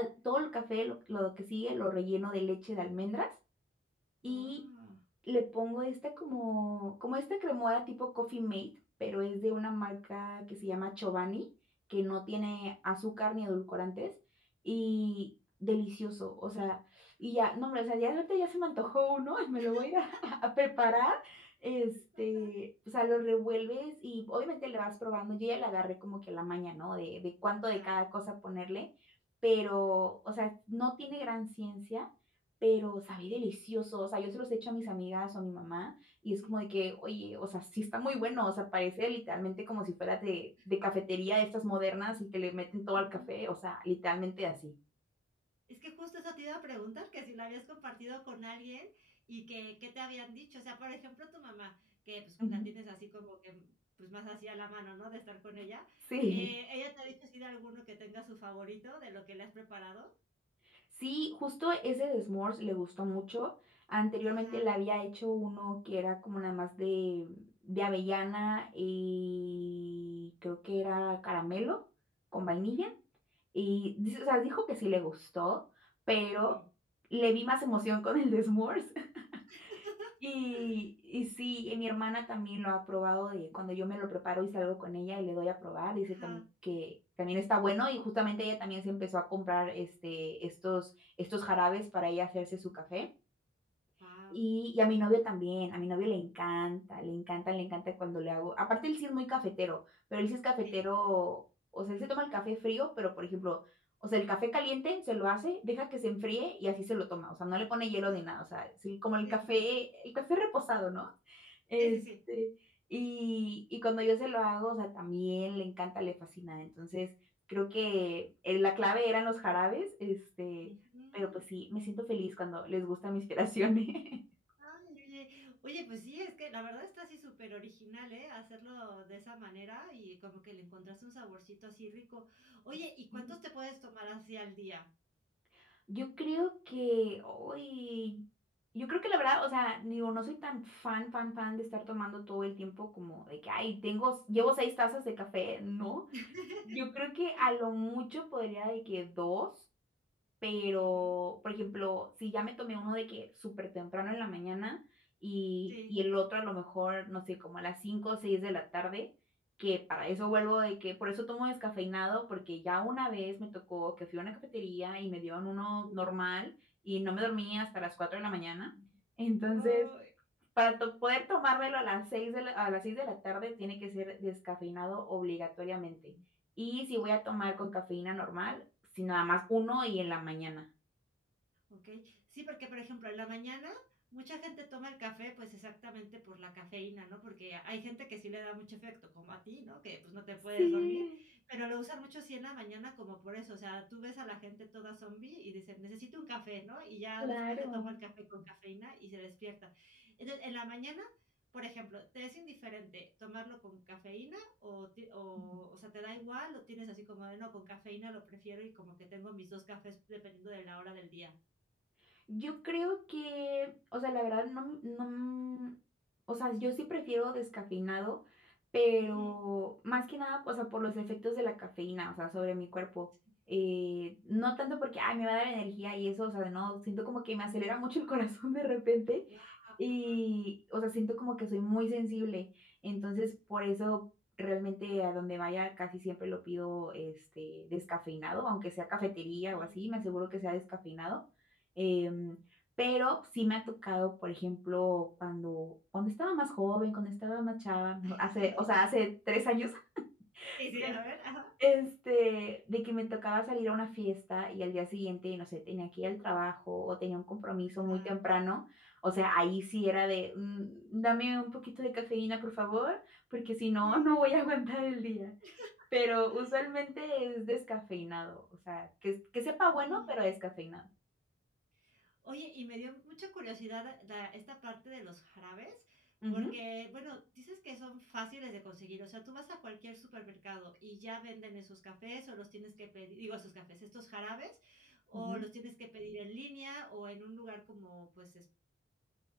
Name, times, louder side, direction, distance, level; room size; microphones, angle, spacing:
voice 1, 0.0-3.3 4.2-4.6 5.3-8.7 9.0-11.5 11.9-14.1 14.6-15.3 15.6-28.9 29.4-32.1 32.6-44.7 52.4-52.7 56.1-56.5 61.0-63.5 63.9-71.8 72.3-72.9 73.5-75.6 76.1-76.6 77.1-79.8 80.2-86.9 87.2-93.1 94.3-99.8 100.1-101.4 101.7-103.6 104.0-112.0 112.3-112.5 112.9-117.1 117.5-120.7 121.1-124.2 133.1-133.3 135.9-138.2 138.7-146.0 146.7-149.5 150.4-154.8 155.2-159.1 159.6-166.5 166.8-168.7 169.2-169.9 170.6-176.0 176.6-178.6 178.9-180.6 190.6-191.2 197.2-198.0 205.5-205.6 212.3-215.8 216.3-218.2 218.7-223.1 223.5-234.0 234.4-241.2 241.8-242.4 242.8-249.8 250.3-250.9 251.6-265.6 265.9-268.4 268.7-270.8 276.2-276.5 285.1-285.4, left 1 dB, 5° right, 0.6 m, -35 dB
voice 2, 4.2-5.0 19.6-19.8 21.9-22.5 27.7-27.9 36.4-36.5 43.0-43.3 45.7-53.6 54.0-60.1 64.3-64.7 72.7-73.0 76.5-76.6 79.5-80.1 80.5-80.8 86.1-86.4 94.0-94.4 100.6-100.8 108.1-108.2 109.2-109.6 111.8-112.2 120.6-121.4 124.6-134.9 146.1-146.8 147.4-147.5 150.6-151.3 155.7-155.9 160.3-160.6 165.8-166.1 168.7-168.9 169.5-170.1 176.1-176.2 181.7-183.8 184.1-201.1 201.5-211.3 219.1-219.4 229.3-229.8 230.0-230.2 239.5-239.8 248.0-248.6 250.5-251.5 257.8-258.1 263.8-264.1 265.4-265.9 266.3-266.5 269.9-270.1 271.8-288.5, right 1 dB, 40° right, 1.1 m, -48 dB
3.5 x 3.0 x 3.1 m
head